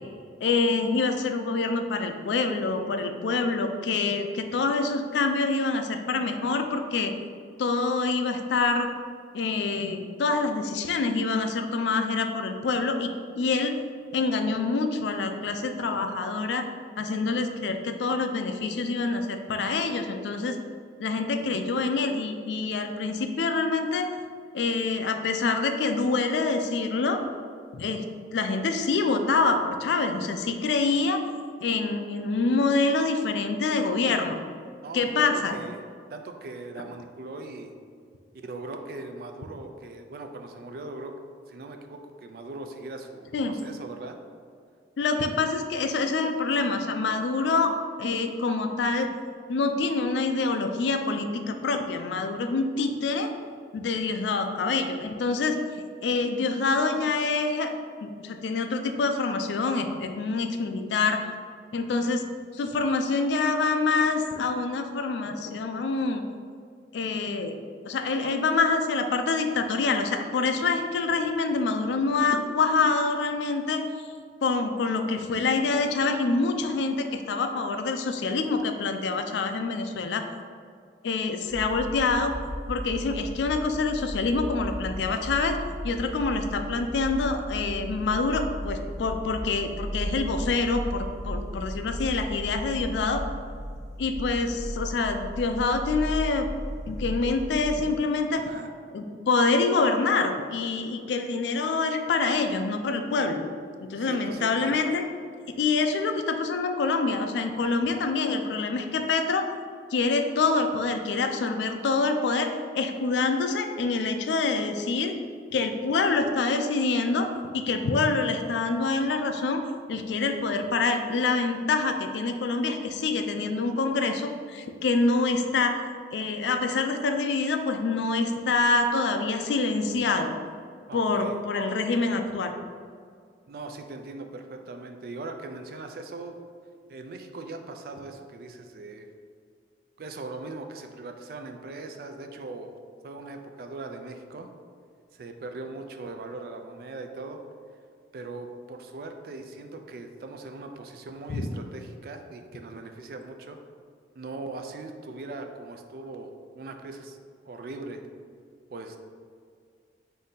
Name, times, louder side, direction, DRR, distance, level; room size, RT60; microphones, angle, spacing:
voice 1, 0.4-7.1 7.6-8.9 9.3-13.1 13.4-13.7 14.1-16.6 17.0-20.6 21.0-24.1 24.5-27.2 27.7-28.0 28.3-31.2 31.6-34.4 34.9-35.5 43.3-43.5 45.0-49.1 49.5-53.3 53.7-55.6 56.0-61.3 61.7-62.2 62.5-66.2 66.9-67.6 67.9-73.8 74.4-80.2 81.0-82.3 82.7-85.6 85.8-93.2 94.0-96.5 96.9-98.4 98.9-103.4 103.8-105.1 105.6-109.4 109.9-115.1 115.5-119.6 119.9-125.8 126.1-130.3 130.9-132.5 151.3-151.4, left 3 dB, 80° left, 6 dB, 0.3 m, -26 dB
voice 2, 34.8-35.8 36.1-37.7 38.3-41.2 41.5-44.2 68.2-68.3 98.4-98.7 104.0-104.8 130.9-131.4 133.5-136.4 136.9-139.1 140.0-142.8 143.0-144.5 145.1-147.4 148.1-153.6 154.2-156.3 156.6-157.2 157.5-158.0 158.7-159.0, right 2 dB, 55° right, 6 dB, 0.3 m, -40 dB
sound 1, 81.5-97.8, equal, 5° left, 1.2 m, -35 dB
3.9 x 2.7 x 3.6 m, 2.1 s
head